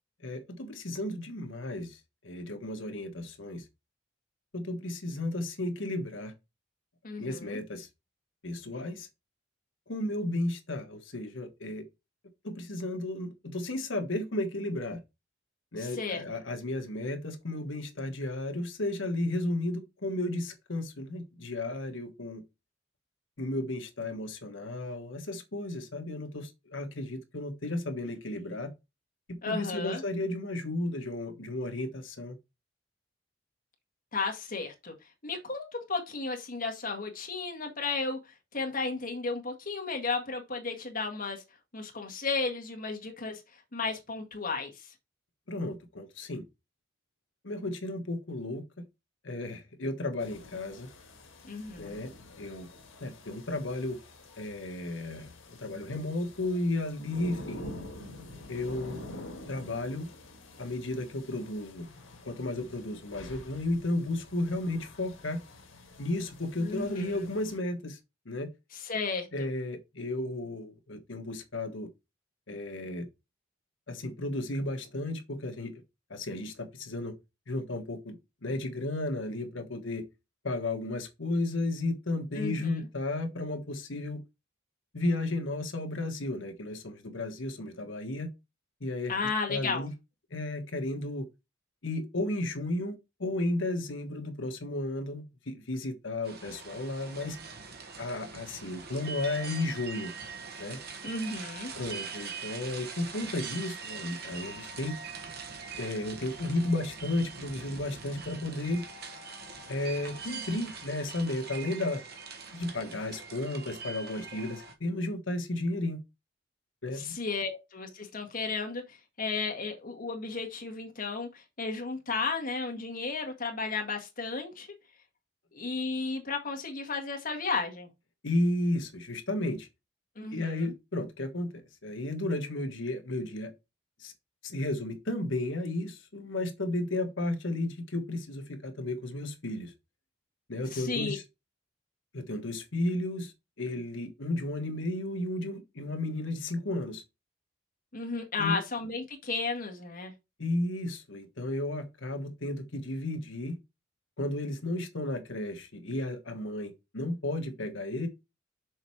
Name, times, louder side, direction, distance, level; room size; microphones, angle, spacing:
voice 1, 0.2-2.0 2.2-3.6 4.5-6.3 7.2-7.9 8.4-9.1 9.9-11.8 12.4-15.0 15.7-22.4 23.4-28.7 29.3-32.3 45.5-46.4 47.4-48.6 49.2-50.9 51.8-52.7 53.0-54.0 54.4-57.6 58.5-59.0 59.5-60.1 60.6-61.9 62.2-65.4 66.0-68.0 68.2-68.5 69.3-71.9 72.5-73.1 73.9-75.8 76.1-77.1 77.5-78.1 78.4-80.0 80.4-84.2 84.9-88.3 88.8-89.1 89.5-89.9 90.3-91.3 91.8-97.4 97.9-100.1 100.6-100.8 101.7-104.9 105.7-108.8 109.7-112.0 112.5-116.0 116.8-117.1 128.2-129.7 130.3-133.5 134.0-134.1 134.4-139.7 140.5-141.2 142.1-143.3 143.6-147.0 148.4-148.6 150.4-153.6 154.2-158.1, left 1 dB, 70° left, 1.4 m, -33 dB
voice 2, 7.0-7.6 15.8-16.2 29.4-30.0 34.1-34.9 35.2-38.2 38.5-41.4 41.7-43.4 43.7-44.9 51.4-52.0 66.6-67.2 68.7-69.5 82.3-82.7 89.1-89.9 101.0-101.7 116.9-124.7 125.5-127.9 130.2-130.7 140.7-141.2 147.9-150.1, left 4 dB, 45° left, 1.8 m, -34 dB
sound 1, 50.2-67.6, left 1 dB, 85° left, 1.6 m, -48 dB
sound 2, 96.2-114.7, right 5 dB, 55° right, 1.3 m, -43 dB
6.4 x 4.3 x 4.7 m
head